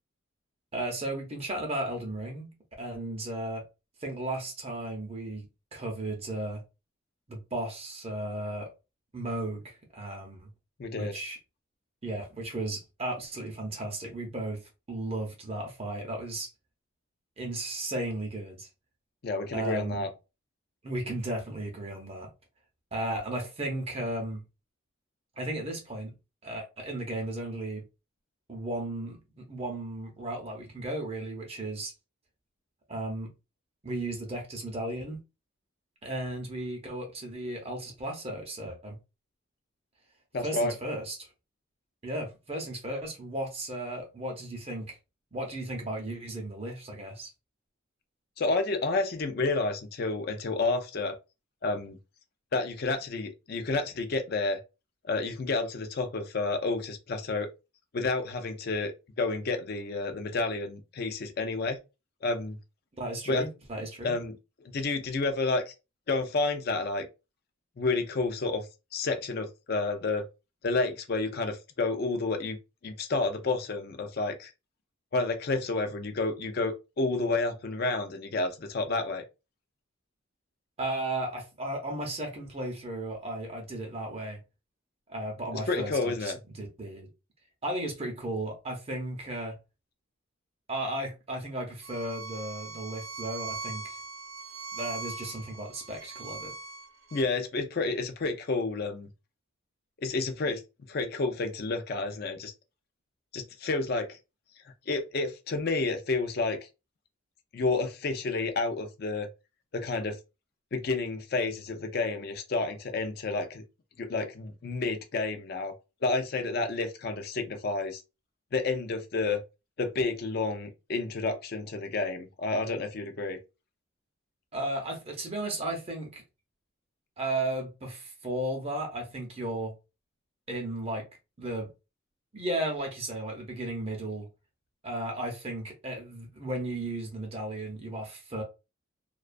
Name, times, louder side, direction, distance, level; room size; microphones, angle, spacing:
voice 1, 0.7-2.5 2.8-3.6 4.0-6.6 7.3-8.7 9.1-10.5 10.9-11.4 12.0-14.6 14.9-16.5 17.4-18.7 19.5-20.1 20.8-22.3 22.9-24.4 25.4-26.1 26.4-27.8 28.5-31.9 32.9-33.3 33.8-35.2 36.0-39.0 40.4-41.3 42.0-45.0 45.3-47.3 63.0-64.1 80.8-84.4 85.1-87.1 87.6-89.6 90.7-94.0 94.7-96.5 124.5-126.2 127.2-129.7 130.5-131.1 131.4-131.7 132.3-134.3 134.8-138.4, right 1 dB, 30° right, 0.6 m, -35 dB
voice 2, 10.8-11.1 19.2-20.1 40.3-40.7 48.4-51.1 51.6-52.0 52.5-54.6 55.1-57.5 57.9-58.9 59.2-61.8 62.2-62.6 63.3-63.4 64.0-64.4 64.6-65.7 66.1-67.1 67.8-68.7 68.9-70.2 70.6-72.6 72.8-74.5 75.1-79.2 85.5-86.4 97.1-99.1 100.0-100.6 100.9-102.5 103.3-104.2 104.9-106.6 107.5-109.3 109.7-110.2 110.7-113.6 114.0-115.7 116.0-118.0 118.5-119.4 119.8-123.4, left 3 dB, 45° left, 0.4 m, -30 dB
Bowed string instrument, 91.8-97.2, right 3 dB, 70° right, 0.6 m, -41 dB
2.3 x 2.2 x 2.5 m
head